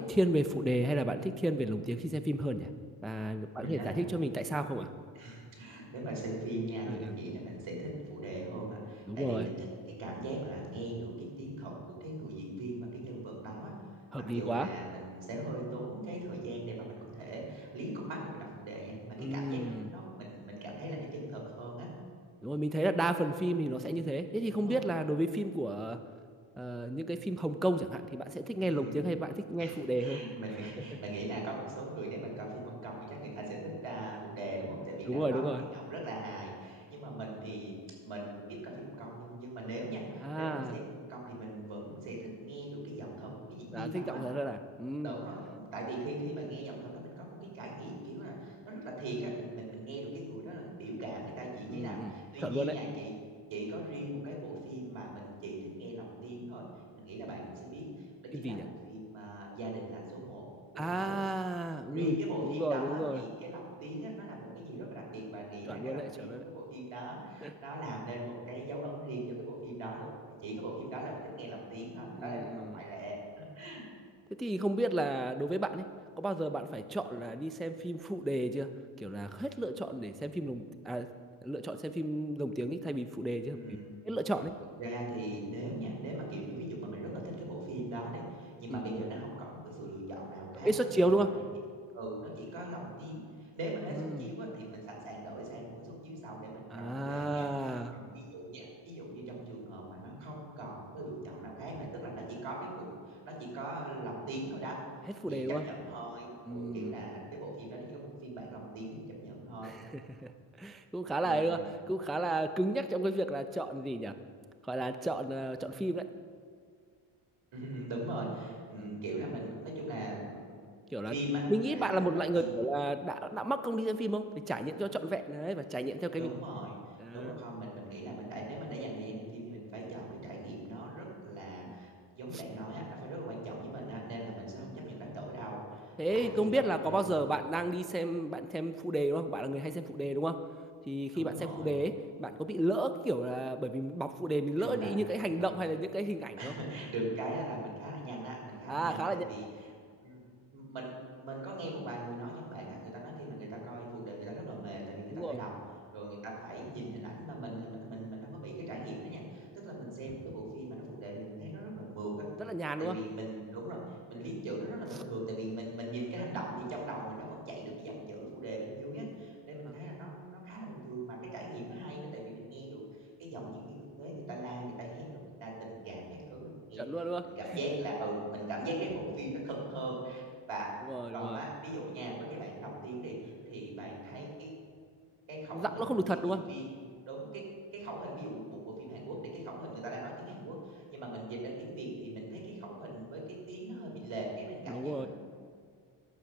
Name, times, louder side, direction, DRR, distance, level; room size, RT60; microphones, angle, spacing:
voice 1, 0.0-2.7 3.0-4.9 6.9-7.1 9.1-9.5 14.1-14.7 19.2-19.9 22.4-26.0 26.6-30.2 35.1-35.6 40.2-40.8 43.7-45.1 51.7-52.1 52.4-52.7 58.3-58.7 60.8-62.1 62.4-63.2 65.7-66.4 67.4-67.5 72.2-72.7 74.4-75.9 76.2-78.7 79.0-81.1 81.4-83.8 84.0-84.5 88.7-89.0 90.6-91.3 94.0-94.3 96.7-98.0 105.2-105.6 106.5-106.9 109.6-110.3 110.6-114.1 114.6-116.0 118.8-119.0 120.9-121.1 121.5-126.3 127.0-127.3 131.7-131.8 136.0-140.4 140.9-141.9 142.2-146.5 148.7-149.3 155.1-155.4 162.4-163.0 176.8-177.2 180.9-181.4 185.5-186.4 194.7-195.1, right 1 dB, ahead, 9 dB, 0.4 m, -33 dB
voice 2, 3.6-4.1 5.1-9.7 10.0-13.7 14.2-21.9 23.7-23.9 24.5-24.9 28.6-29.0 29.6-37.7 38.0-44.2 45.0-53.1 53.5-56.6 56.9-60.4 60.7-61.1 61.9-70.1 70.4-73.8 83.5-83.8 84.7-91.1 91.9-104.7 105.3-109.7 111.2-111.6 117.5-120.4 121.1-122.5 126.2-137.3 141.1-141.7 144.6-144.9 145.2-145.5 146.4-149.7 150.0-150.2 150.5-150.9 151.2-155.5 155.9-162.3 162.8-176.9 177.2-180.7 181.1-184.5 185.3-185.9 186.3-186.8 187.1-187.4 187.7-195.1, right 1 dB, 80° right, -1 dB, 3.5 m, -41 dB
11.5 x 7.9 x 6.1 m, 2.1 s
cardioid pair, 105°, 48 cm